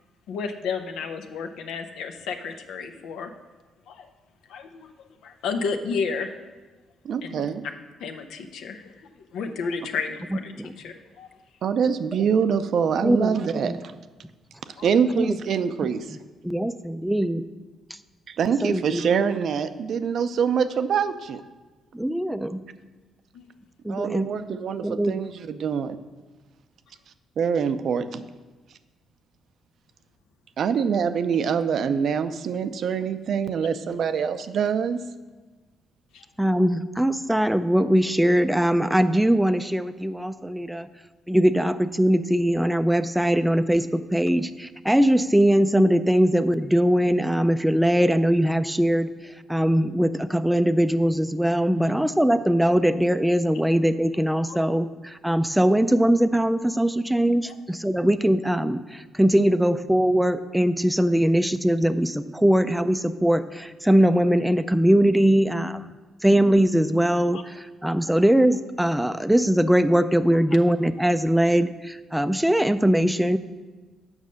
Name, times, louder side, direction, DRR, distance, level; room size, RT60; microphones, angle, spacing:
voice 1, 0.3-3.3 3.9-4.1 4.5-4.9 5.2-6.3 7.2-7.5 8.0-8.9 9.3-11.3 14.8-14.9 23.3-23.4 36.1-36.2 51.8-51.9 54.5-54.6 57.4-57.5 67.3-67.4, left 5 dB, 85° left, 6 dB, 0.7 m, -32 dB
voice 2, 7.0-7.6 11.6-13.7 14.8-16.2 18.3-21.4 23.9-26.0 27.4-28.2 30.6-35.0, right 7 dB, 65° right, 11 dB, 0.5 m, -24 dB
voice 3, 13.0-13.8 15.2-15.3 16.4-17.4 18.6-19.0 21.9-22.6 23.8-25.2 36.4-40.9 41.3-49.1 49.5-65.9 66.2-73.4, equal, 5° right, 12 dB, 0.4 m, -21 dB
7.3 x 5.5 x 6.3 m, 1.3 s
cardioid pair, 90°, 0 cm